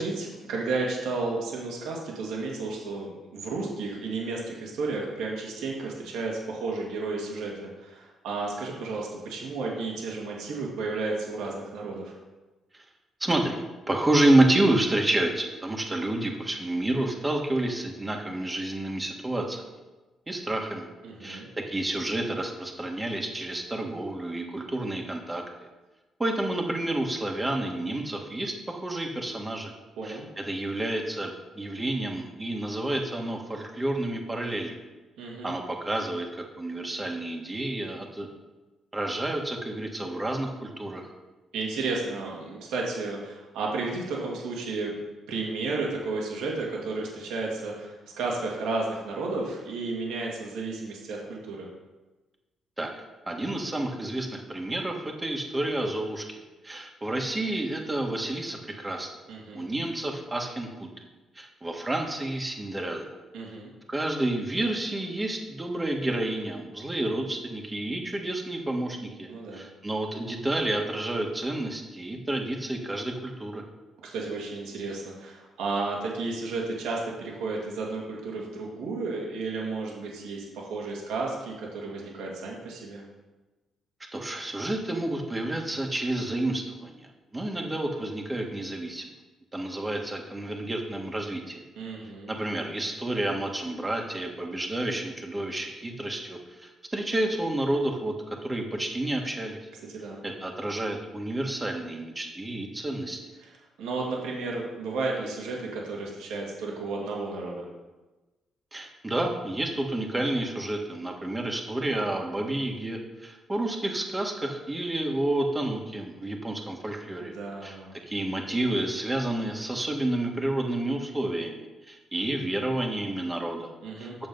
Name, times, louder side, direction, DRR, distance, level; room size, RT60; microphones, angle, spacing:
voice 1, 0.0-12.1 21.0-21.5 30.0-30.3 35.2-35.5 41.5-44.9 45.3-51.7 59.3-59.7 63.3-63.7 69.3-69.6 74.0-83.0 91.8-92.3 99.9-100.2 103.4-103.5 103.8-107.7 117.2-117.9 123.8-124.2, right 3 dB, 85° right, -2 dB, 2.2 m, -32 dB
voice 2, 13.2-19.7 20.3-20.9 21.2-25.4 26.2-29.7 30.0-34.8 35.4-38.3 38.9-41.1 52.8-52.9 53.3-59.1 59.5-61.0 61.3-63.1 63.9-73.6 84.1-89.0 89.5-91.6 92.3-99.6 100.2-103.2 108.7-117.3 117.6-117.8 118.1-123.7 124.0-124.1, right 1 dB, 20° right, 2 dB, 1.6 m, -29 dB
7.8 x 6.6 x 5.4 m, 1.2 s
cardioid pair, 90°, 0 cm